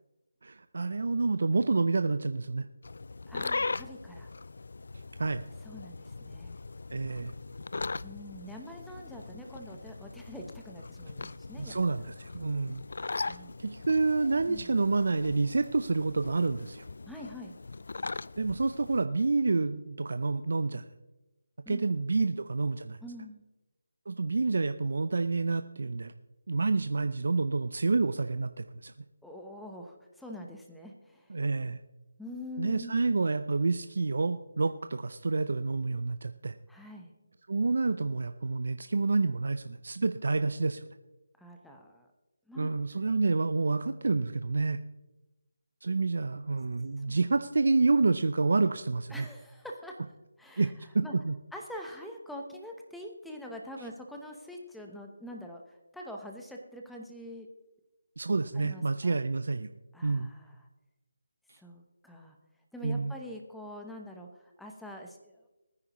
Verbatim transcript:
あれを飲むともっと飲みたくなっちゃうんですよね。あ、軽いから。はい。そうなんですね。ええー。うん、ね、あんまり飲んじゃうとね、今度お手、お手洗い行きたくなってしまいますしね。そうなんですよ。うん。結局何日か飲まないでリセットすることがあるんですよ。はいはい。でもそうするとほらビールとか飲飲んじゃう。開けてビールとか飲むじゃないですか。うん、そうするとビールじゃやっぱ物足りねえなっていうんで、毎日毎日どんどんどんどん強いお酒になっていくんですよね。おお、そうなんですね。ええー。で、最後はやっぱウイスキーをロックとかストレートで飲むようになっちゃって。はい。そうなるともうやっぱもう寝つきも何もないですよね。すべて台無しですよね。あら。まあ、うん、それはね、もう分かってるんですけどね。そういう意味じゃ、うん、自発的に夜の習慣を悪くしてますよね。まあ、朝早く起きなくていいっていうのが多分そこのスイッチのなんだろう、タガを外しちゃってる感じ。そうですね。間違いありませんよ。ああ、そうか。でもやっぱりこうなんだろう、朝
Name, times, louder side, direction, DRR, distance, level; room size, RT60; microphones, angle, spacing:
voice 1, 0.4-2.7 5.2-5.4 6.9-7.3 11.6-12.8 13.3-16.8 18.1-20.9 21.7-23.0 24.1-26.1 26.5-28.9 31.3-31.8 32.6-36.5 37.5-40.8 42.6-44.8 45.8-49.3 50.6-51.4 58.2-59.7 60.0-60.3 61.5-61.6 62.8-63.1, right 3 dB, 65° right, 10 dB, 0.5 m, -28 dB
sound 1, 2.8-19.0, left 3 dB, 65° left, 0.3 m, -40 dB
voice 2, 3.3-4.3 5.6-6.6 8.0-11.9 13.2-13.5 14.5-14.7 17.1-17.5 21.6-21.8 23.0-23.4 29.2-31.4 32.2-33.0 36.7-37.1 41.4-42.1 42.5-42.7 47.0-47.3 49.1-50.0 50.4-50.7 51.0-51.1 51.5-57.5 58.5-59.2 59.9-60.7 61.6-62.4 62.7-65.5, left 1 dB, ahead, 1 dB, 1.0 m, -45 dB
19.5 x 9.8 x 3.1 m, 1.0 s
figure-of-eight pair, 160°, 0 cm